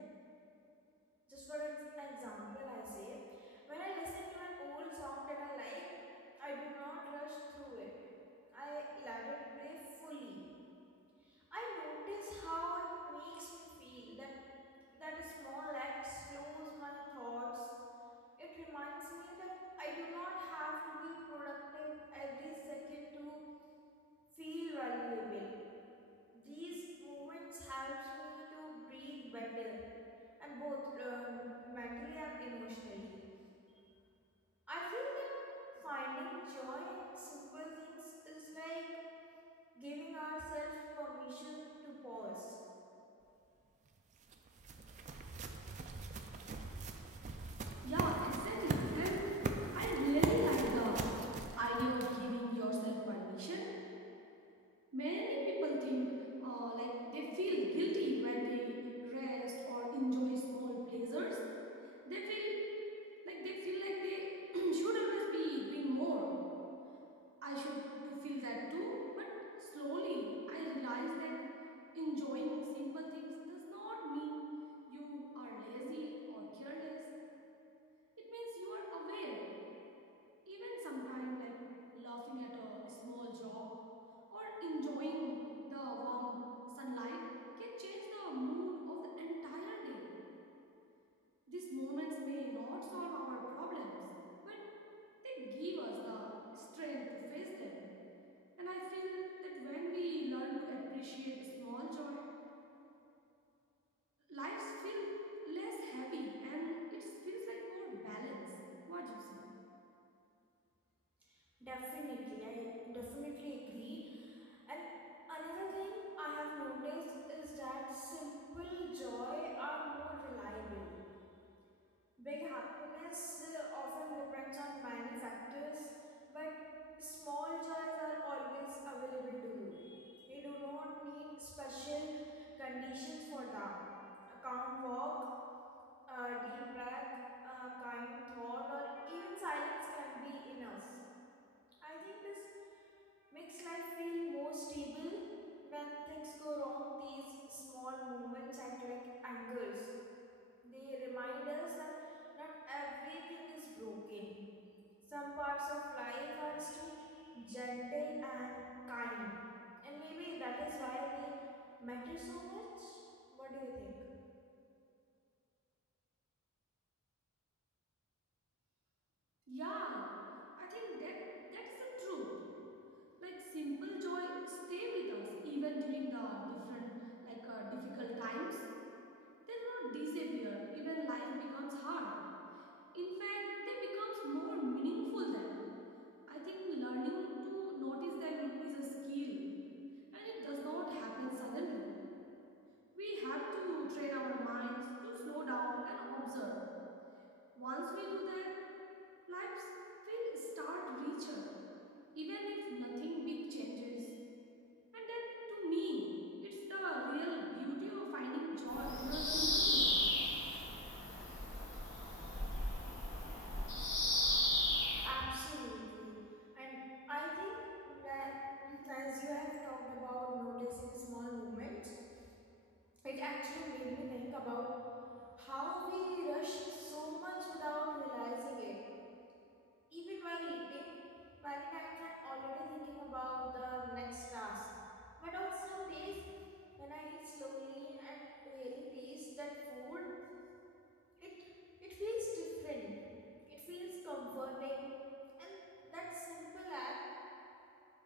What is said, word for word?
Just for an example, I say, when I listen to an old song that I like, I do not rush through it. I let it play fully. I notice how it makes me feel. That that a small act slows my thoughts. It reminds me that I do not have to be productive every second to feel valuable. These moments helps me to breathe better and both uh, mentally and emotionally. I feel that finding joy in simple things is like giving ourselves permission to pause. Yeah, exactly. And I really like the idea of giving yourself permission. Many people think uh, like they feel guilty when they rest or enjoy small pleasures. They feel like they feel like they should always be doing more. I should to feel that too, but slowly I realized that enjoying simple things does not mean you are lazy or careless. It means you are aware. Even sometimes, like laughing at a small joke or enjoying the warm sunlight can change the mood of the entire day. These moments may not solve our problems, but they give us the strength to face them. And I feel that when we learn to appreciate small joy, lives feel less heavy and it feels like more balance. What do you say? Definitely, I definitely agree. And another thing I have noticed is that simple joy are more reliable. Big happiness uh, often depends on many factors, but small joys are always available to you. You do not need special conditions for that. A calm walk, a deep breath, a kind thought, or even silence can be enough. I think this makes life feel more stable. When things go wrong, these small moments act like anchors. They remind us that not everything is broken. Some parts of life are still gentle and kind. And maybe that is why they matter so much. What do you think? Yeah, I think that that's the truth. Like simple joy stay with us even during the different like uh, difficult times. They do not disappear even life becomes hard. In fact, they becomes more meaningful then. I think learning to notice them is a skill and it does not happen suddenly. We have to train our minds to slow down and observe. Once we do that, lives will start richer, even if nothing big changes. And that to me, it's the real beauty of finding joy in the simple things. Absolutely. And I think that as you have talked about noticing small moments, it actually made me think about how we rush so much without realizing it. Even while eating, many times I'm already thinking about the next task. But on some days, when I eat slowly and really taste that food, it it feels different. It feels comforting, and that simple act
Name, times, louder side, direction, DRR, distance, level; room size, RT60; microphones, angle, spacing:
voice 1, 1.3-5.8 6.4-7.9 8.5-10.4 11.2-14.3 14.9-17.7 18.4-19.5 19.8-23.4 24.4-25.5 26.3-29.8 30.4-33.2 33.7-33.8 34.7-35.3 35.7-38.8 39.7-42.5 111.3-114.9 115.3-121.0 122.2-125.9 126.3-126.5 127.0-135.1 136.1-137.0 137.4-141.0 141.8-142.4 142.7-142.9 143.2-145.2 145.6-149.9 150.6-154.4 155.1-158.6 158.9-159.4 159.8-161.3 161.8-163.0 163.3-164.0 214.3-216.1 216.5-216.8 217.1-217.6 217.9-218.3 218.7-222.3 223.0-224.7 225.4-228.8 229.9-230.9 231.4-234.7 235.2-236.2 236.8-240.0 241.2-241.3 241.8-242.9 243.5-244.9 245.4-245.6 245.8-246.9, equal, 5° right, -6 dB, 1.1 m, -45 dB
sound 1, 43.8-52.4, right 3 dB, 35° right, 0.3 m, -42 dB
voice 2, 47.8-51.0 51.3-53.7 54.9-56.1 56.4-61.4 62.0-62.5 63.2-64.2 64.5-66.3 67.4-67.8 68.0-69.3 69.6-71.4 71.9-74.5 74.9-77.0 78.2-79.5 80.5-81.5 81.9-83.7 84.3-85.4 85.6-86.4 86.8-87.2 87.6-90.1 91.5-94.0 94.4-94.6 95.2-97.9 98.6-102.2 104.3-105.1 105.5-108.5 108.9-109.4 169.5-170.1 170.6-171.2 171.5-172.3 173.2-176.9 177.2-178.6 179.5-182.2 182.9-185.6 186.3-189.5 190.1-191.9 192.9-196.6 197.6-198.5 199.3-199.6 200.1-201.5 202.1-204.1 204.9-205.2 205.5-206.1 206.4-210.0, right 1 dB, 70° right, -2 dB, 1.1 m, -41 dB
Bird vocalization bird call bird song, 208.7-215.1, left 1 dB, 35° left, 1.3 m, -35 dB
11.5 x 5.1 x 2.4 m, 2.7 s
head